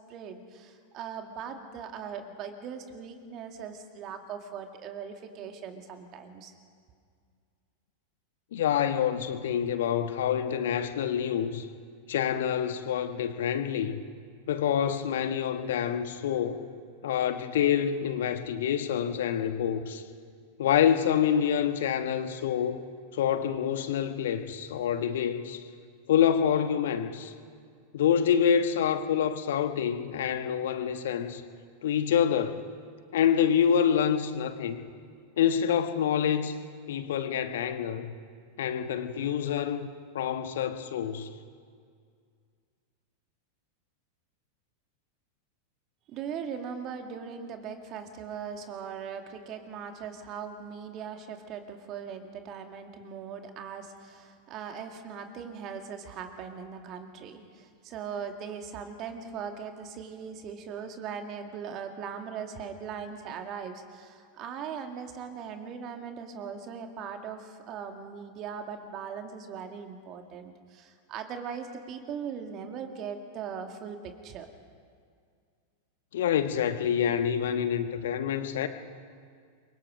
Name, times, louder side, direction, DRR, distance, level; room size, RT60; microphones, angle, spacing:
voice 1, 0.1-6.5 46.1-74.5, right 7 dB, 35° right, 5 dB, 2.3 m, -40 dB
voice 2, 8.5-11.7 12.1-14.0 14.5-16.7 17.0-20.0 20.6-22.8 23.1-25.7 26.1-27.3 27.9-31.4 31.8-32.6 33.1-34.8 35.4-36.5 36.9-38.1 38.6-39.9 40.1-41.3 76.1-78.7, left 8 dB, 60° left, 9 dB, 1.3 m, -27 dB
27.5 x 24.0 x 5.2 m, 2.1 s
figure-of-eight pair, 90°, 0 cm